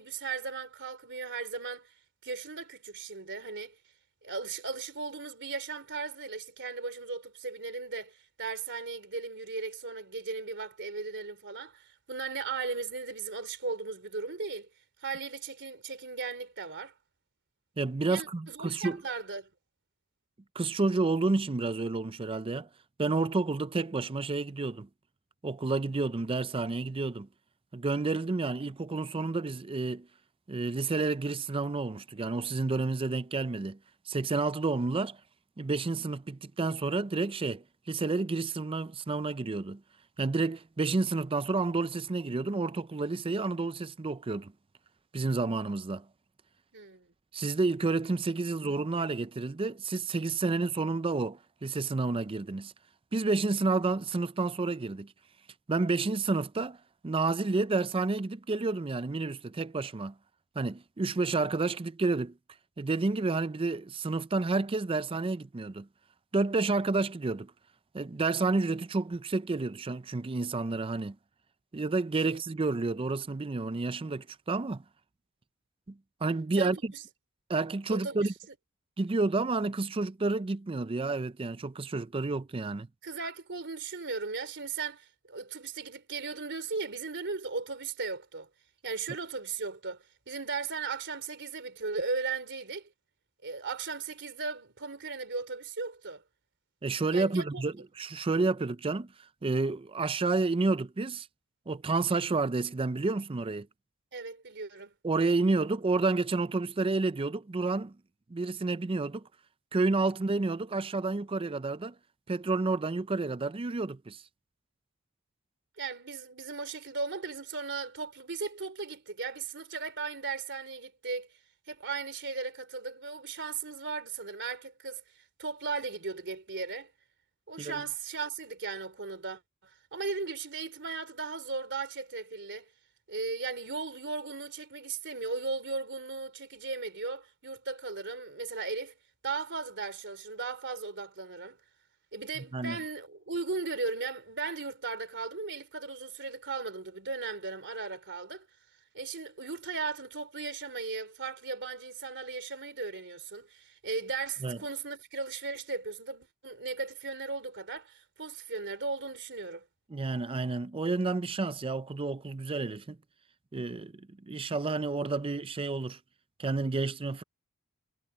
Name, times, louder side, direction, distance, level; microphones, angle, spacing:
voice 1, 0.0-1.9 2.2-3.8 4.2-14.7 15.0-16.9 18.0-19.5 46.7-47.1 72.3-72.4 76.6-77.0 77.9-78.3 83.0-88.5 88.8-92.9 93.4-96.2 97.1-97.6 104.1-104.9 115.8-121.3 121.7-125.0 125.4-126.9 127.5-132.7 133.1-138.9 139.2-141.6 142.1-148.5 148.9-159.7, right 4 dB, 55° right, 3.3 m, -37 dB
voice 2, 17.8-19.0 20.6-22.7 23.0-24.9 25.4-27.3 27.7-30.1 30.5-33.8 34.1-35.2 35.6-39.8 40.2-44.5 45.1-46.1 47.3-52.7 53.1-55.1 55.7-56.8 57.0-60.1 60.6-62.3 62.8-65.9 66.3-67.5 67.9-71.2 71.7-74.8 76.2-76.9 77.5-78.3 79.0-82.9 96.8-99.1 99.4-101.3 101.7-103.7 105.0-108.0 108.3-109.3 109.7-111.9 112.3-114.2 127.6-127.8 142.4-142.8 154.4-154.6 159.9-163.0 163.5-166.0 166.4-167.2, right 3 dB, 25° right, 0.5 m, -30 dB
head